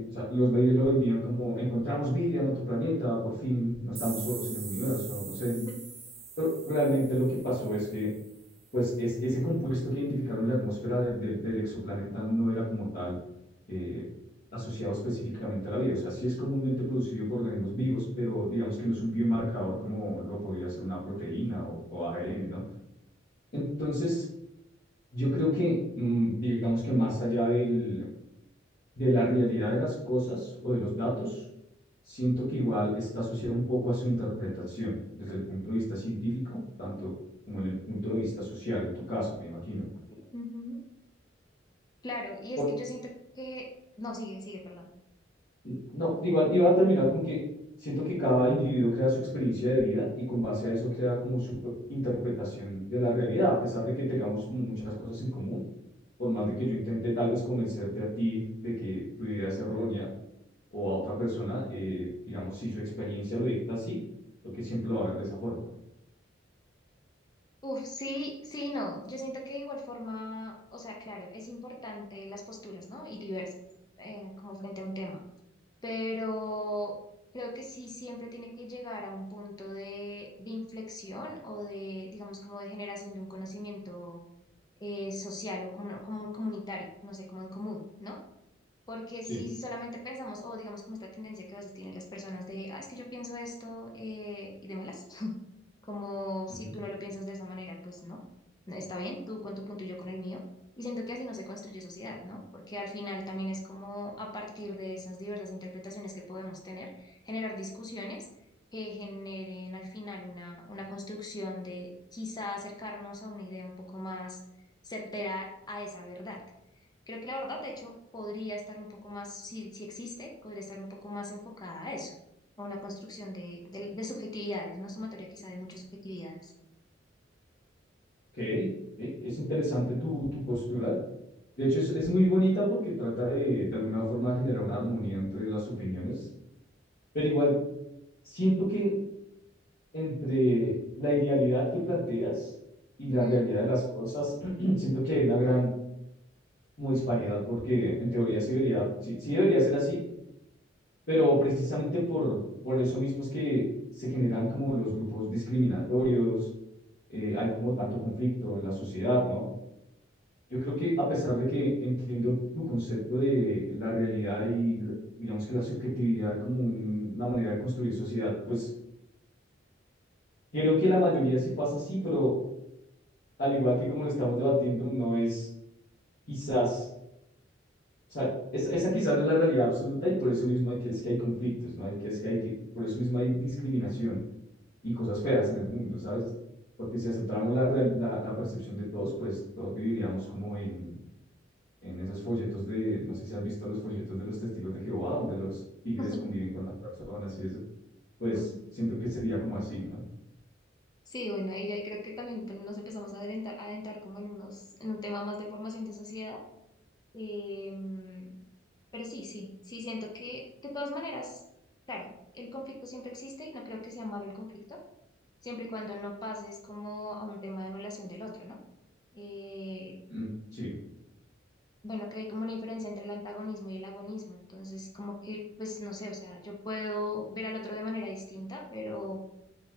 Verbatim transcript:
O sea, los medios lo vendían como encontramos vida en otro planeta, por fin no estamos solos en el universo, no sé. Pero realmente lo que pasó es que, pues, es, ese compuesto que identificaron en la atmósfera de- de- del exoplaneta no era como tal eh, asociado específicamente a la vida. O sea, sí es comúnmente producido por organismos vivos, pero digamos que no es un biomarcador como lo podría ser una proteína o, o A R N, ¿no? Entonces, yo creo que, mm, digamos que más allá del, de la realidad de las cosas o de los datos, siento que igual está asociado un poco a su interpretación desde el punto de vista científico, tanto como en el punto de vista social, en tu caso, me imagino. Por- no, igual iba a terminar con que siento que cada individuo crea su experiencia de vida y con base a eso crea como su pro- interpretación de la realidad, a pesar de que tengamos como muchas cosas en común, por más de que yo intente tal vez convencerte a ti de que tu idea es errónea o a otra persona, eh, digamos, si su experiencia lo dicta así, lo que siempre lo va a ver de esa forma. Sí, ujú, ok, ok, es interesante tu, tu postura. De hecho, es, es muy bonita porque trata de, de alguna forma, generar una armonía entre las opiniones, pero igual siento que entre la idealidad que planteas y la Mm, realidad de las cosas, siento que hay una gran como disparidad, porque en teoría sí debería, sí, sí debería ser así, pero precisamente por, por eso mismo es que se generan como los grupos discriminatorios, eh, hay como tanto conflicto en la sociedad, ¿no? Yo creo que a pesar de que entiendo tu concepto de la realidad y l- digamos que la subjetividad como un- una manera de construir sociedad, pues creo que la mayoría sí pasa así, pero al igual que como lo estamos debatiendo, no es quizás, o sea, es- esa quizás no es la realidad absoluta y por eso mismo hay que, es que hay conflictos, ¿no? Hay que, es que hay que, por eso mismo hay discriminación y cosas feas en el mundo, ¿sabes? Porque si aceptáramos la, real- la, la percepción de todos, pues todos viviríamos como en, en esos folletos de, no sé si has visto los folletos de los testigos de Jehová, donde los tigres conviven con las personas y eso, pues siento que sería como así, ¿no? Mm, sí,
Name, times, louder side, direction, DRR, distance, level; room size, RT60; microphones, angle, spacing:
voice 1, 0.0-5.5 6.4-8.1 8.7-13.2 13.7-14.0 14.5-22.6 23.5-24.2 25.1-28.1 29.0-31.4 32.0-37.1 37.5-39.8 42.6-42.7 45.6-47.4 47.8-55.6 56.2-60.1 60.7-64.0 64.6-65.6 89.3-89.4 128.3-128.7 129.0-131.0 131.6-136.3 137.1-137.5 138.2-138.9 139.9-142.5 143.0-145.7 146.8-150.0 151.1-152.4 152.6-153.6 153.9-156.5 157.1-159.4 160.5-164.9 165.2-168.7 170.5-172.3 173.4-175.5 176.3-176.9 178.1-184.2 184.8-186.3 186.8-190.9 191.8-195.6 195.8-196.6 197.0-197.6 198.2-198.4 198.8-200.0 220.1-220.3 220.5-220.7, equal, 50° left, -11 dB, 1.4 m, -29 dB
sound 1, 3.9-8.6, right 6 dB, 90° right, 0.9 m, -43 dB
voice 2, 40.1-40.8 42.0-43.0 43.3-43.6 43.9-44.9 67.6-73.5 74.0-75.2 75.8-77.0 77.3-84.2 84.8-88.2 88.9-95.3 95.8-98.2 98.7-100.4 100.8-108.3 108.7-114.4 114.8-116.4 117.1-122.1 122.6-126.5 143.0-143.4 196.0-196.2 198.3-198.5 201.1-206.4 207.1-208.4 208.9-211.4 211.9-214.8 215.4-218.6 219.1-220.0 221.8-229.2, left 1 dB, 20° left, 0 dB, 0.6 m, -39 dB
4.0 x 3.3 x 2.8 m, 0.84 s
head